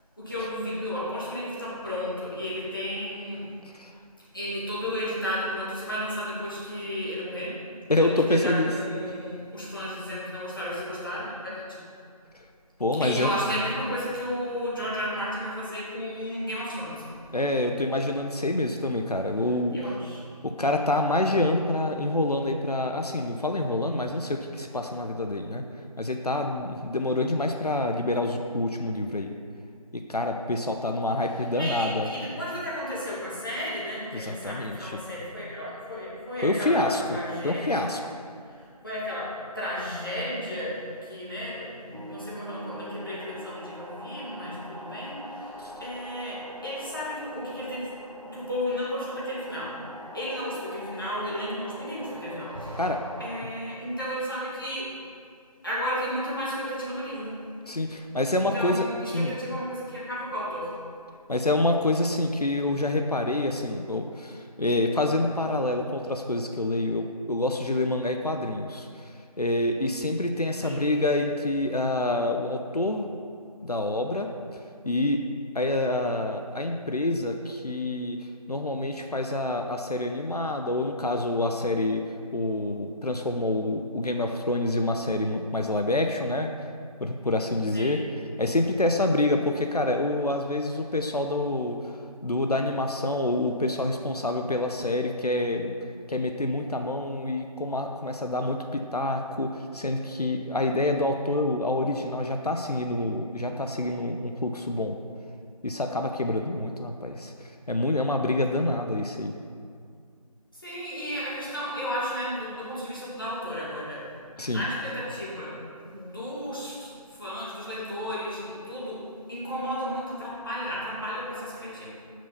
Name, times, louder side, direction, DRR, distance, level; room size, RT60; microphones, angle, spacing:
voice 1, 0.2-3.5 4.3-7.5 8.0-11.8 13.0-17.0 19.7-20.2 31.5-37.9 38.5-45.5 45.8-47.9 48.2-49.8 50.1-52.8 53.2-54.9 55.6-57.5 58.4-60.7 70.5-70.8 87.7-88.0 110.5-114.1 114.5-115.5 115.8-121.9, equal, 35° left, -8 dB, 2.3 m, -33 dB
voice 2, 7.9-8.7 12.8-13.3 17.3-19.8 20.4-25.6 26.0-29.3 30.1-32.1 34.1-35.0 36.4-37.0 37.4-38.0 45.6-45.7 52.8-53.0 57.7-58.8 59.1-59.4 61.3-73.0 73.6-74.3 74.8-75.2 75.5-78.2 78.5-82.0 82.3-86.5 87.0-88.0 88.4-95.7 96.1-105.0 105.6-109.3 114.4-114.6, left 2 dB, 75° left, 4 dB, 0.8 m, -27 dB
sound 1, 41.9-53.4, equal, 50° right, 0.9 m, -43 dB
8.8 x 6.2 x 5.5 m, 2.2 s
figure-of-eight pair, 175°, 20 cm